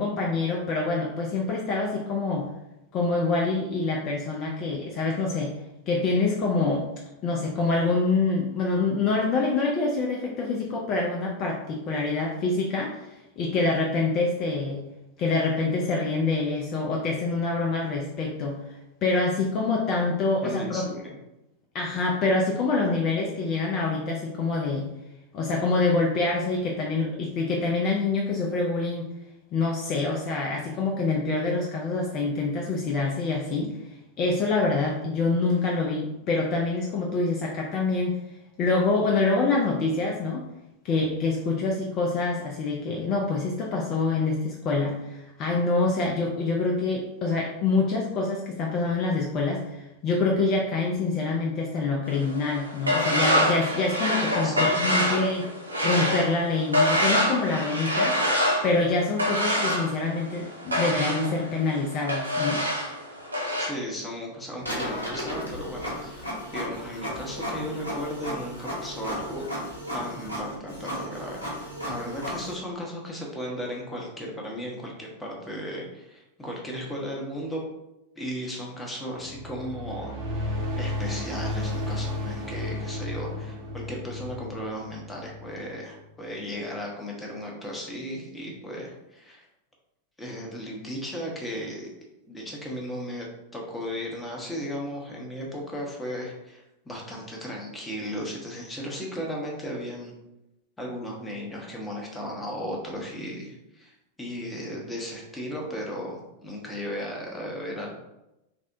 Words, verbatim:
compañero, pero bueno, pues siempre estaba así como como igual y y la persona que, ¿sabes? No sé, que tienes como, no sé, como algún, bueno, no no le no le quiero decir un defecto físico, pero alguna particularidad física y que de repente, este, que de repente se ríen de eso o te hacen una broma al respecto. Pero así como tanto, o sea, Sí, pro sí. ajá, pero así como los niveles que llegan ahorita, así como de, o sea, como de golpearse y que también y y que también al niño que sufre bullying, no sé, o sea, así como que en el peor de los casos hasta intenta suicidarse y así. Eso la verdad yo nunca lo vi, pero también es como tú dices, acá también, luego, bueno, luego en las noticias, ¿no? Que, que escucho así cosas así de que, no, pues esto pasó en esta escuela. Ay, no, o sea, yo, yo creo que, o sea, muchas cosas que están pasando en las escuelas yo creo que ya caen sinceramente hasta en lo criminal, ¿no? O sea, ya, ya, es ya es como que completamente romper la ley, ¿no? No es como la bonita, pero ya son cosas que sinceramente deberían de ser penalizadas, ¿no? Sí, son cosas un poquito más pesadas, pero bueno, digamos, en el caso que yo recuerde, nunca pasó algo tan, tan, tan, tan grave. La verdad que estos son casos que se pueden dar en cualquier, para mí, en cualquier parte de, en cualquier escuela del mundo, y son casos así como especiales, son casos en que, qué sé yo, cualquier persona con problemas mentales puede, puede llegar a cometer un acto así, y pues eh, li- dicha que, dicha que a mí no me tocó vivir nada así, digamos, en mi época fue bastante tranquilo, si te soy sincero. Sí, claramente habían algunos niños que molestaban a otros y, y eh, de ese estilo, pero nunca llevé a, a ver algo.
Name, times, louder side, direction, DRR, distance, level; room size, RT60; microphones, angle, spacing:
voice 1, 0.0-2.5 2.9-5.6 5.9-6.9 7.2-14.8 15.2-18.6 19.0-20.8 21.7-24.9 25.3-29.1 29.5-33.7 34.2-38.1 38.6-40.5 40.8-55.4 55.8-58.2 58.6-62.6, left 3 dB, 35° left, -1 dB, 0.3 m, -26 dB
voice 2, 20.4-21.2 54.4-55.2 63.6-69.5 69.9-77.6 78.2-89.4 90.2-91.9 92.3-93.3 93.5-100.1 100.8-108.0, equal, 10° left, -2 dB, 0.7 m, -36 dB
sound 1, 52.1-63.7, equal, 80° right, 0.5 m, -26 dB
Printer, 64.6-72.5, equal, 85° left, 0.8 m, -34 dB
sound 2, 79.2-85.8, left 2 dB, 45° right, 0.8 m, -33 dB
3.3 x 2.1 x 2.6 m, 0.92 s
figure-of-eight pair, 90°, 0 cm